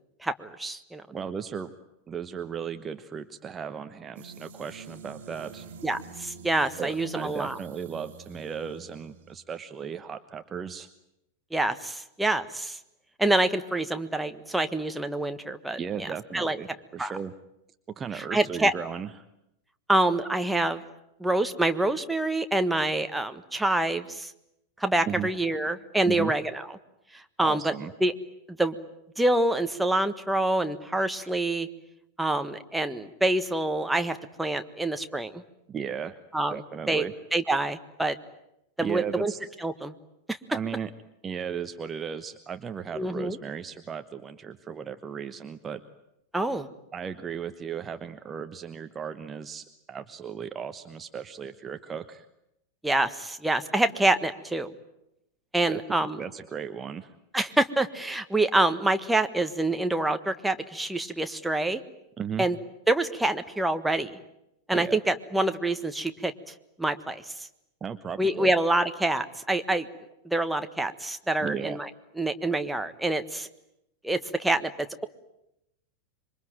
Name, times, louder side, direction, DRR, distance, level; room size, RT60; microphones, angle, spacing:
voice 1, 0.2-1.0 5.8-7.6 11.5-12.8 13.2-16.1 16.3-16.6 17.0-17.1 18.1-18.7 19.9-20.8 21.2-24.3 24.8-26.8 27.1-27.7 28.0-28.1 28.5-28.7 29.2-31.7 32.2-35.4 36.3-36.6 36.9-37.0 37.3-38.2 38.8-39.3 39.6-39.9 40.3-40.4 42.9-43.4 46.3-46.7 52.8-54.7 55.5-56.2 57.3-61.8 62.4-62.6 62.9-64.2 64.7-66.3 66.8-67.5 68.2-69.9 70.2-71.9 72.2-73.5 74.0-75.1, right 2 dB, 5° right, 7 dB, 1.5 m, -26 dB
voice 2, 1.1-1.7 2.1-5.7 6.8-10.9 15.8-16.7 16.9-17.3 17.9-19.3 25.1-25.3 26.1-26.3 27.4-27.9 35.7-36.1 36.5-37.1 38.8-39.4 40.5-40.9 41.2-45.8 46.9-52.2 55.7-57.1 62.2-62.5 64.7-65.0 67.8-68.5 71.4-71.8, right 7 dB, 20° right, 10 dB, 1.1 m, -36 dB
sound 1, 4.2-9.4, right 5 dB, 55° right, 1.9 m, -46 dB
26.5 x 24.0 x 9.1 m, 0.84 s
figure-of-eight pair, 90°, 0 cm